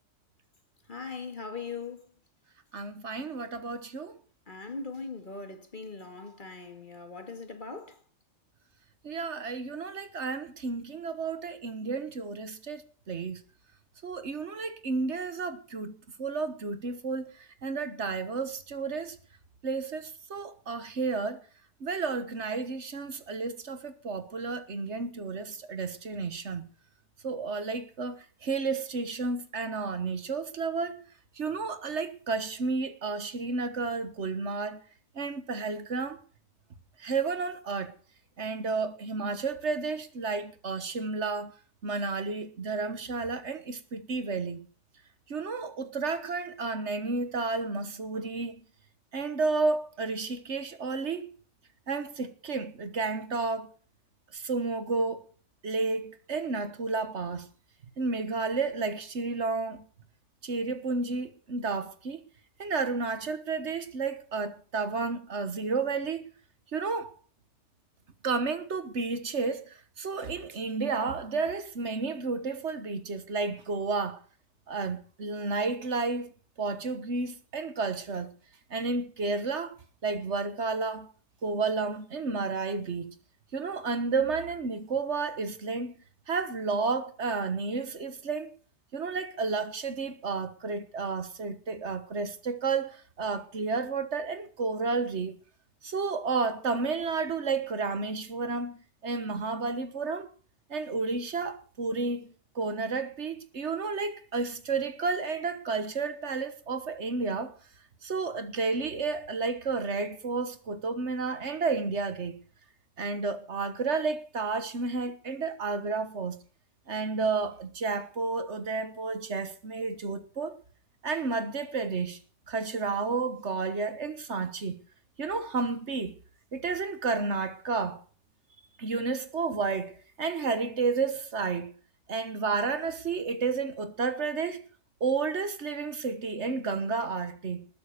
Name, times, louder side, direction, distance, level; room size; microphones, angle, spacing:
voice 1, 0.9-2.1 4.5-8.0, left 4 dB, 45° left, 2.1 m, -40 dB
voice 2, 2.7-4.2 9.0-13.4 14.0-19.2 19.6-21.4 21.8-26.7 27.2-31.0 31.4-34.8 35.1-36.2 37.0-37.9 38.4-41.5 41.8-44.7 45.3-48.6 49.1-51.3 51.9-53.7 54.3-55.2 55.6-57.5 58.0-59.8 60.4-62.2 62.6-66.3 66.7-67.1 68.2-74.2 74.7-76.3 76.6-78.3 78.7-79.8 80.0-81.1 81.4-83.1 83.5-85.9 86.3-88.5 88.9-95.4 95.8-100.3 100.7-107.5 108.0-112.4 113.0-116.4 116.9-120.6 121.0-122.2 122.5-124.8 125.2-126.1 126.5-128.0 128.8-131.7 132.1-134.6 135.0-137.7, right 4 dB, 70° right, 1.7 m, -31 dB
20.0 x 7.8 x 6.7 m
omnidirectional pair, 1.2 m